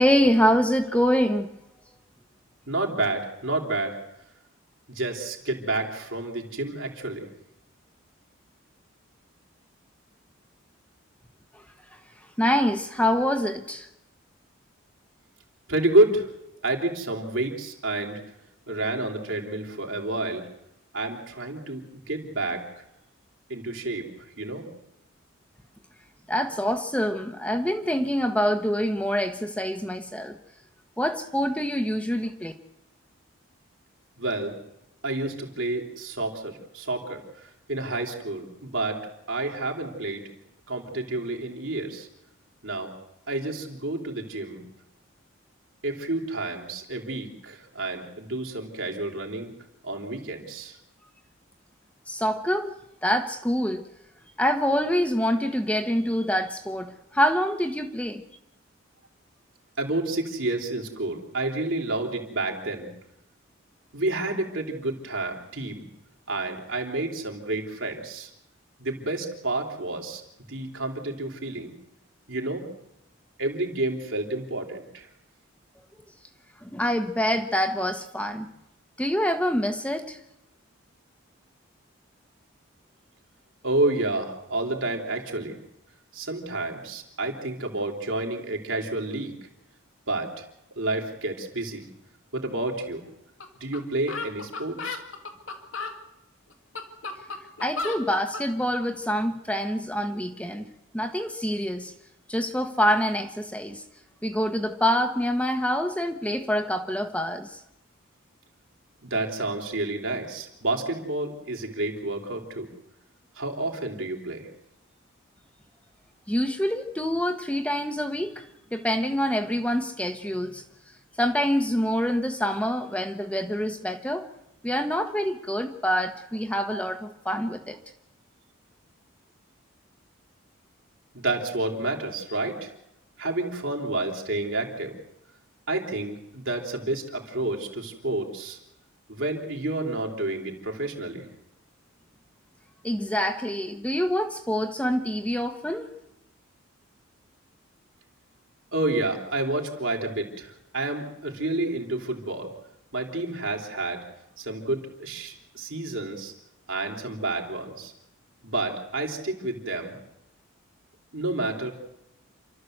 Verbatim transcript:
Hey, how's it going? Not bad, not bad. Just get back from the gym actually. Nice, how was it? Pretty good. I did some weights and ran on the treadmill for a while. I'm trying to get back into shape, you know? That's awesome. I've been thinking about doing more exercise myself. What sport do you usually play? Well, I used to play soccer, soccer in high school, but I haven't played competitively in years. Now, I just go to the gym a few times a week and do some casual running on weekends. Soccer? That's cool. I've always wanted to get into that sport. How long did you play? About six years in school. I really loved it back then. We had a pretty good time, team, and I made some great friends. The best part was the competitive feeling. You know, every game felt important. I bet that was fun. Do you ever miss it? Oh, yeah, all the time actually. Sometimes I think about joining a casual league, but life gets busy. What about you? Do you play any sports? I play basketball with some friends on weekend. Nothing serious, just for fun and exercise. We go to the park near my house and play for a couple of hours. That sounds really nice. Basketball is a great workout too. How often do you play? Usually two or three times a week, depending on everyone's schedules. Sometimes more in the summer when the weather is better. We are not very good, but we have a lot of fun with it. That's what matters, right? Having fun while staying active. I think that's the best approach to sports when you're not doing it professionally. Exactly. Do you watch sports on T V often? Oh, yeah, I watch quite a bit. I am really into football. My team has had some good sh- seasons and some bad ones, but I stick with them no matter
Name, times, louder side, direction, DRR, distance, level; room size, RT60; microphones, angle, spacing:
voice 1, 0.0-1.5 12.4-13.9 26.3-30.4 31.0-32.5 52.1-52.7 53.0-53.9 54.4-58.2 76.6-78.5 79.0-80.2 97.6-100.7 100.9-101.9 102.3-103.8 104.2-107.6 116.3-118.4 118.7-120.6 121.2-124.3 124.6-127.8 142.8-145.9, equal, 5° left, 6 dB, 1.0 m, -25 dB
voice 2, 2.7-4.0 4.9-7.3 15.7-16.3 16.6-18.2 18.7-20.4 20.9-22.8 23.5-24.1 24.4-24.7 34.2-34.5 35.0-39.0 39.3-40.2 40.7-42.1 42.6-42.9 43.3-44.6 45.8-49.5 49.8-50.8 59.8-62.9 63.9-65.9 66.3-68.3 68.8-70.2 70.5-71.7 72.3-72.6 73.4-75.1 83.6-85.6 86.1-89.3 90.1-90.4 90.8-91.9 92.3-93.0 93.6-95.0 109.0-112.7 113.4-114.5 131.1-132.7 133.2-135.0 135.7-138.6 139.1-141.3 148.7-152.5 152.9-154.0 154.4-156.3 156.7-157.9 158.4-160.0 161.1-161.7, right 2 dB, 75° right, 1 dB, 3.6 m, -29 dB
sound 1, 93.4-93.5 93.7-93.8 94.1-96.0 96.5-98.5, left 4 dB, 75° left, 2.2 m, -34 dB
28.5 x 13.0 x 7.9 m, 0.85 s
head